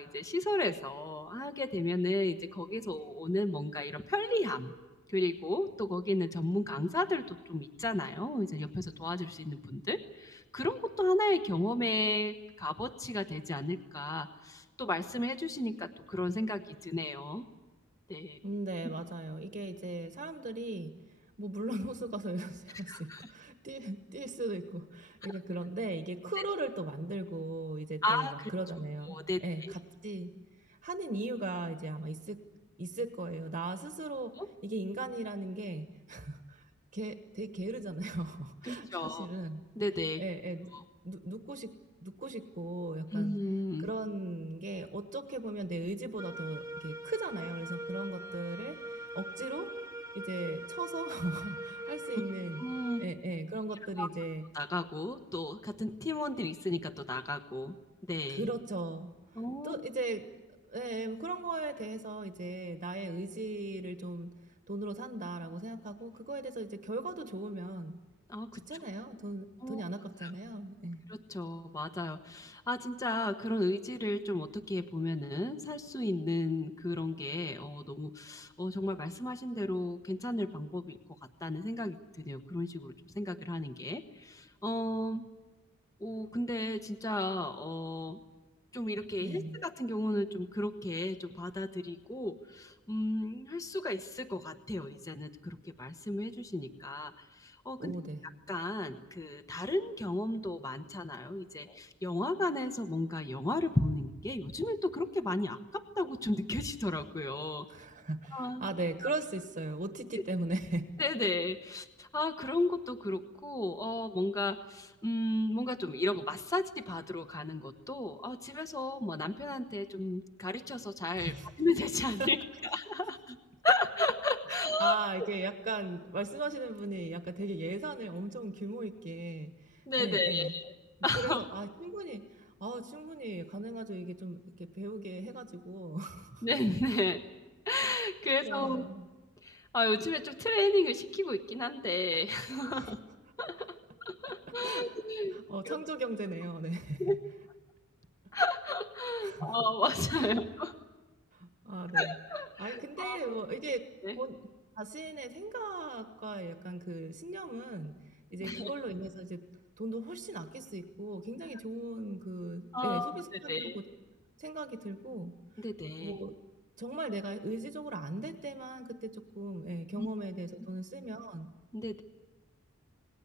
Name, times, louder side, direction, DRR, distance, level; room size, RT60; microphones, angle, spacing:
voice 1, 0.0-4.7 5.1-17.5 18.1-18.4 22.9-23.2 25.2-25.3 28.0-28.5 29.1-29.7 34.4-34.5 38.6-39.3 39.8-40.2 40.7-40.8 43.1-43.9 52.6-53.0 54.0-54.1 54.5-57.7 58.1-58.5 59.4-59.8 68.3-68.6 69.6-69.8 70.2-70.3 71.1-81.0 81.4-85.2 86.0-88.2 88.7-97.9 98.5-107.7 108.3-108.7 111.0-122.4 122.6-123.4 123.6-125.0 129.9-130.7 131.0-131.4 136.4-137.2 137.7-138.8 139.4-143.0 143.4-143.7 144.0-145.4 145.6-145.8 147.0-147.2 148.3-150.7 151.9-153.4 154.0-154.1 158.4-158.7 162.7-163.2 163.5-163.8 165.6-166.2 170.0-170.1 171.7-172.0, left 2 dB, 15° left, 9 dB, 1.0 m, -33 dB
voice 2, 18.4-20.9 21.4-30.3 30.6-32.4 32.8-34.4 34.6-39.6 40.2-41.7 42.0-43.3 43.8-49.7 50.1-52.6 53.0-54.4 58.3-60.2 60.7-64.3 64.7-68.0 68.5-71.0 89.2-89.6 97.8-98.2 107.7-110.9 121.2-121.5 122.2-122.3 124.5-130.6 131.1-136.5 138.4-139.0 142.7-143.0 144.2-144.3 144.6-145.0 145.3-147.0 149.2-149.6 150.2-150.4 151.3-152.1 152.6-153.8 154.1-154.4 154.8-158.0 158.3-159.4 159.8-163.8 164.4-165.7 166.0-166.3 166.8-171.5, right 2 dB, 35° right, 7 dB, 1.3 m, -38 dB
sound 1, 46.2-53.1, right 1 dB, 15° right, 1.0 m, -42 dB
27.5 x 20.0 x 8.3 m, 1.2 s
head